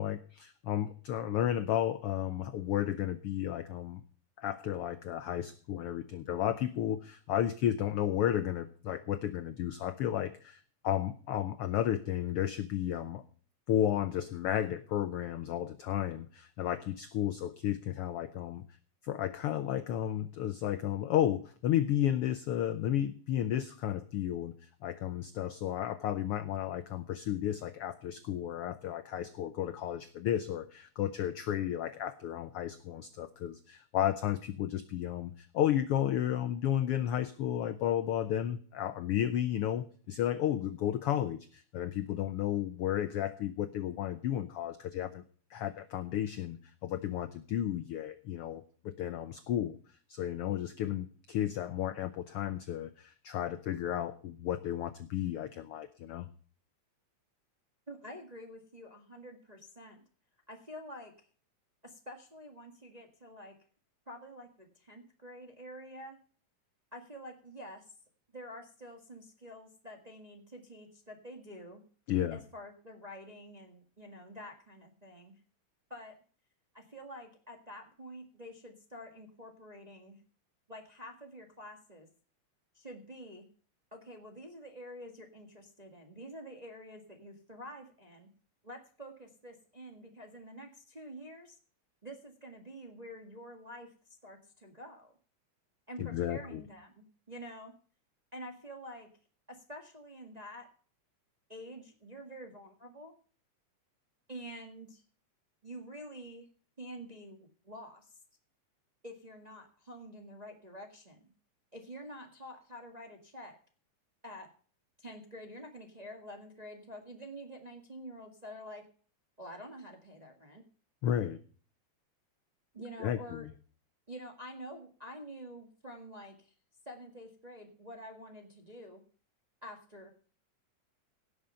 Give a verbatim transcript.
like um to learn about um where they're gonna be like um after like uh, high school and everything. A lot of people, a lot of these kids don't know where they're gonna like what they're gonna do. So I feel like um um another thing there should be um full on just magnet programs all the time and like each school so kids can kind of like um for I kind of like um just like um oh let me be in this uh let me be in this kind of field like um and stuff so I, I probably might want to like um pursue this like after school or after like high school or go to college for this or go to a trade like after um high school and stuff because a lot of times people just be um oh you're going you're um doing good in high school like blah blah blah then out immediately you know they say like oh go to college and then people don't know where exactly what they would want to do in college because they haven't had that foundation of what they want to do yet, you know, within um school. So, you know, just giving kids that more ample time to try to figure out what they want to be, I can like, you know. So I agree with you a hundred percent. I feel like, especially once you get to like probably like the tenth grade area, I feel like yes, there are still some skills that they need to teach that they do Yeah. as far as the writing and you know that kind of thing. But I feel like at that point they should start incorporating like half of your classes should be okay, well these are the areas you're interested in. These are the areas that you thrive in. Let's focus this in because in the next two years this is going to be where your life starts to go and preparing Exactly. them, you know? And I feel like, especially in that age, you're very vulnerable and you really can be lost if you're not honed in the right direction. If you're not taught how to write a check at tenth grade, you're not going to care, eleventh grade, twelfth. Then you get nineteen year olds that are like, well, I don't know how to pay that rent, Right. you know, Exactly. or, you know, I know I knew from like seventh, eighth grade what I wanted to do after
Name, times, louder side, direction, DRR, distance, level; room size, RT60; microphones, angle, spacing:
voice 1, 0.0-4.0 4.4-13.2 13.7-18.6 19.0-45.2 45.5-49.8 50.1-56.3 72.1-72.4 96.0-96.6 121.0-121.4 123.0-123.5, left 11 dB, 85° left, 11 dB, 1.2 m, -33 dB
voice 2, 57.9-60.0 60.5-61.3 61.8-63.6 64.1-66.2 66.9-67.8 68.3-71.8 72.3-75.4 75.9-76.1 76.7-80.2 80.7-82.1 82.7-83.4 83.9-88.3 88.6-91.6 92.0-95.1 95.9-97.7 98.3-99.1 99.5-100.7 101.5-103.1 104.3-105.0 105.6-106.5 106.8-108.2 109.0-111.3 111.7-113.6 114.2-114.5 115.0-118.9 119.4-120.6 122.7-123.5 124.1-126.5 126.8-129.0 129.6-130.1, equal, 20° right, 3 dB, 1.1 m, -48 dB
17.0 x 6.7 x 5.5 m, 0.43 s
omnidirectional pair, 3.5 m